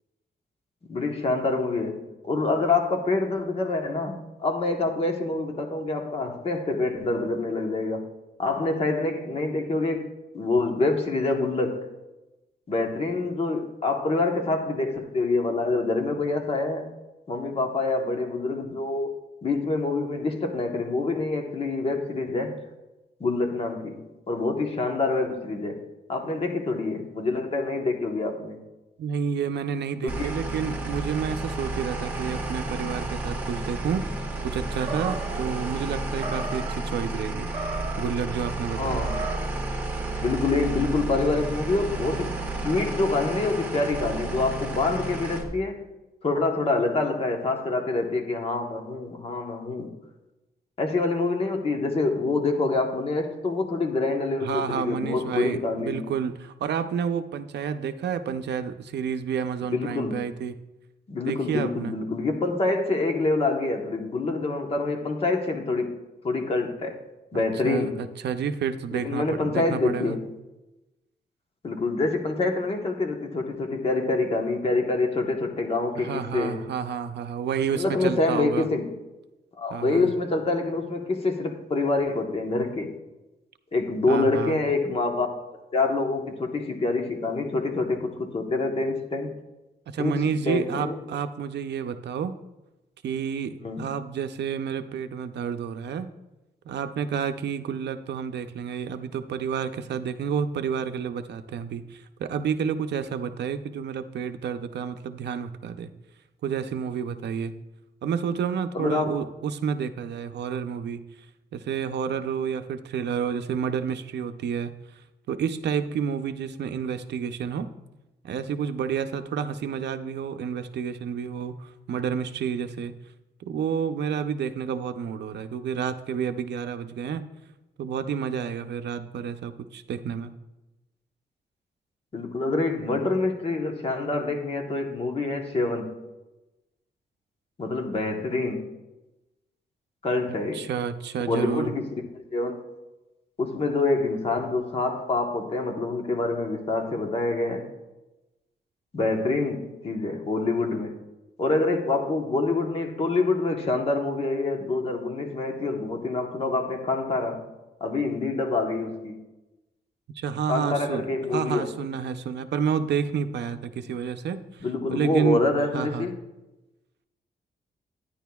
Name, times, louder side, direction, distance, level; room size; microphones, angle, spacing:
voice 1, 0.9-8.1 8.4-11.9 12.7-16.9 17.3-19.1 19.4-22.6 23.2-28.6 30.0-30.3 38.8-39.1 40.2-45.8 46.2-49.9 50.8-56.0 59.7-60.1 61.1-66.0 66.2-67.0 67.3-68.0 69.0-70.3 71.6-76.7 77.7-78.9 79.5-82.9 83.7-85.3 85.7-89.3 90.0-91.0 93.6-93.9 108.7-109.1 132.1-136.0 137.6-138.7 140.0-140.7 141.3-142.0 142.3-142.6 143.4-147.7 148.9-151.0 151.4-157.5 157.8-159.1 160.5-161.7 164.6-166.1, left 3 dB, 35° left, 1.0 m, -26 dB
voice 2, 29.0-34.1 34.4-39.1 54.4-60.5 61.3-61.9 67.6-70.2 75.9-78.7 79.7-80.1 84.1-84.6 89.9-92.4 93.0-96.1 96.7-105.9 106.4-107.5 108.0-111.0 111.5-114.7 115.3-117.7 118.2-122.9 123.4-127.2 127.8-130.3 140.5-141.7 160.2-161.0 161.3-164.7 164.9-165.4 165.7-166.1, right 7 dB, 85° right, 0.6 m, -30 dB
sound 1, 30.1-45.4, right 2 dB, 10° right, 1.3 m, -32 dB
Animal, 34.7-35.5 36.1-36.8 37.4-38.1 38.8-39.5, right 3 dB, 35° right, 0.6 m, -35 dB
12.0 x 9.9 x 2.3 m
wide cardioid pair, 180°, 17 cm